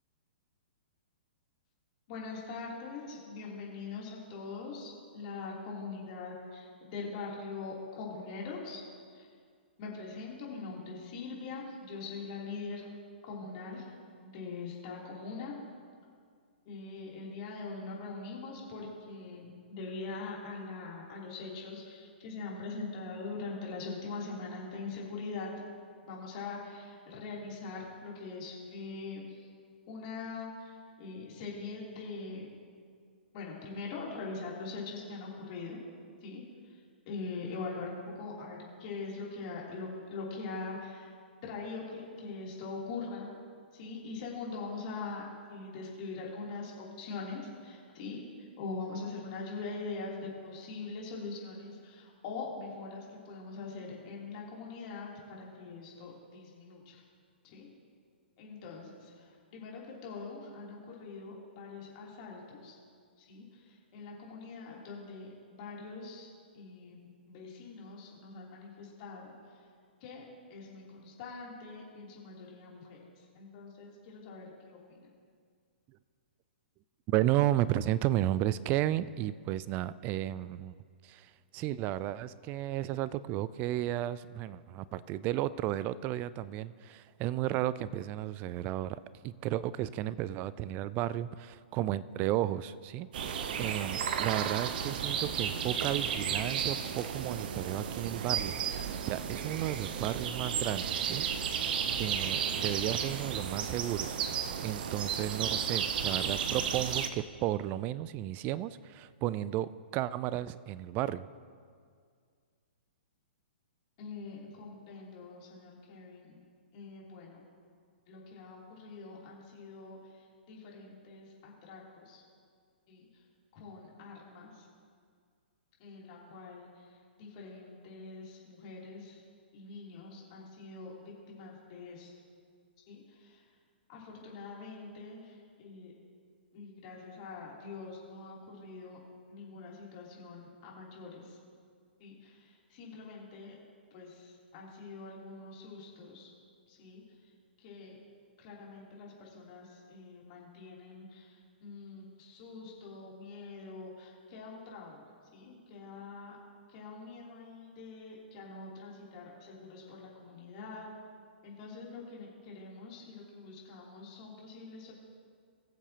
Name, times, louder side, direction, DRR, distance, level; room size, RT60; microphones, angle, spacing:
voice 1, 2.1-8.8 9.1-9.3 9.8-12.9 13.2-13.9 14.2-15.5 16.6-25.5 26.0-29.5 29.9-32.5 33.3-35.8 36.2-41.1 41.4-43.3 43.7-45.2 45.5-57.0 57.4-57.7 58.4-62.8 63.2-66.3 66.5-69.7 70.0-70.2 70.5-75.1 114.0-116.4 116.7-117.4 118.1-122.2 122.9-123.2 123.5-124.7 125.8-129.2 129.5-132.1 132.9-133.5 133.9-136.0 136.5-139.0 139.3-141.4 142.0-143.6 143.9-146.3 146.7-147.3 147.6-148.0 148.4-155.0 155.3-156.4 156.7-160.9 161.4-164.9, left 4 dB, 45° left, -4 dB, 3.2 m, -43 dB
voice 2, 77.1-80.8 81.0-101.3 101.6-101.7 102.0-111.3, right 13 dB, 30° right, 17 dB, 0.3 m, -33 dB
sound 1, 93.1-107.1, right 7 dB, 55° right, 0.8 m, -33 dB
21.5 x 7.3 x 2.9 m, 2.1 s
hypercardioid pair, 120°, 6 cm